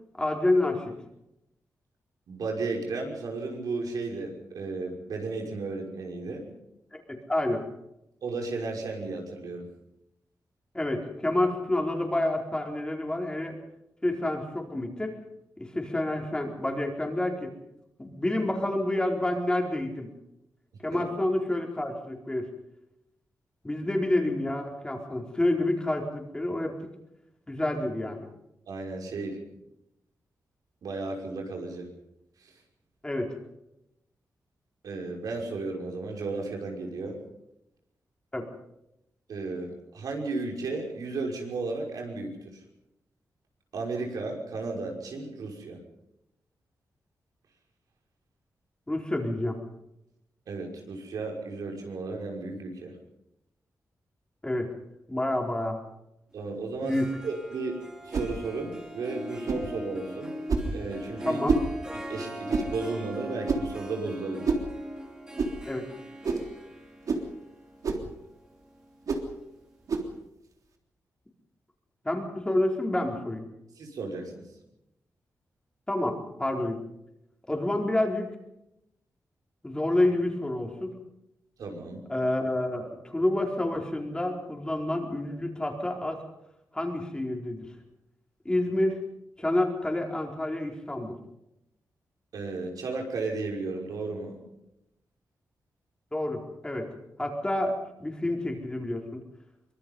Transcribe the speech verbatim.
A'den Aşık. Badi Ekrem sanırım bu şeydi, e, beden eğitimi öğretmeniydi. Evet, aynen. O da Şener Şen diye hatırlıyorum. Evet, Kemal Sunal'da da bayağı sahneleri var. Hele şey sahnesi çok komiktir. İşte Şener Şen, Badi Ekrem der ki, bilin bakalım bu yaz ben neredeydim? Kemal Sunal da şöyle karşılık verir. Biz ne bilelim ya, falan. Şöyle bir karşılık verir, o replik güzeldir yani. Aynen şey, bayağı akılda kalıcı. Evet. Ee, ben soruyorum o zaman, coğrafyadan geliyor. Evet. Ee, hangi ülke yüz ölçümü olarak en büyüktür? Amerika, Kanada, Çin, Rusya. Rusya diyeceğim. Evet, Rusya yüz ölçümü olarak en büyük ülke. Evet, baya baya. Tamam, o zaman bir soru sorun ve bu son soru olsun. Ee, çünkü tamam. Eşitlik hiç bozulmadan belki bu soruda bozulabilir. Evet. Sen mi soruyorsun, ben mi sorayım? Siz soracaksınız. Tamam, pardon. O zaman birazcık zorlayıcı bir soru olsun. Tamam. Ee, Truva Savaşı'nda kullanılan ünlü tahta at hangi şehirdedir? İzmir, Çanakkale, Antalya, İstanbul. Ee, Çanakkale diyebiliyorum, doğru mu? Doğru, evet. Hatta bir film çekildi biliyorsun.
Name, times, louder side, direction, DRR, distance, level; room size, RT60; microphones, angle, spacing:
voice 1, 0.2-1.0 7.1-7.6 10.7-13.5 14.0-15.2 15.7-17.5 18.0-20.1 20.8-22.5 23.6-26.8 27.5-28.3 33.0-33.3 38.3-38.4 48.9-49.6 54.4-54.7 55.1-55.8 56.8-57.1 61.2-61.6 65.6-65.9 72.0-73.4 75.9-76.8 77.5-78.3 79.6-81.0 82.1-86.2 86.7-87.7 88.4-89.0 89.4-91.2 96.1-96.9 97.2-99.2, left 1 dB, 15° left, 1 dB, 4.3 m, -28 dB
voice 2, 2.3-6.5 8.2-9.7 20.9-21.0 28.7-29.4 30.8-31.8 32.4-32.5 34.8-37.2 39.3-42.6 43.7-45.8 50.5-52.9 56.3-57.0 57.2-57.8 58.0-60.3 60.7-61.4 61.9-64.5 73.8-74.4 81.6-82.0 92.3-94.4, right 3 dB, 85° right, 1 dB, 5.9 m, -34 dB
Harp, 56.7-69.6, equal, 10° right, 3.7 m, -41 dB
sound 1, 58.1-58.3 59.5-59.7 60.5-60.7 61.5-61.7 62.5-62.7 63.5-63.7 64.4-64.7 65.4-65.5 66.2-66.5 67.0-67.3 67.8-68.1 69.1-69.3 69.9-70.1, right 4 dB, 65° right, 3.5 m, -27 dB
24.0 x 23.0 x 5.5 m, 0.84 s
wide cardioid pair, 125°, 6 cm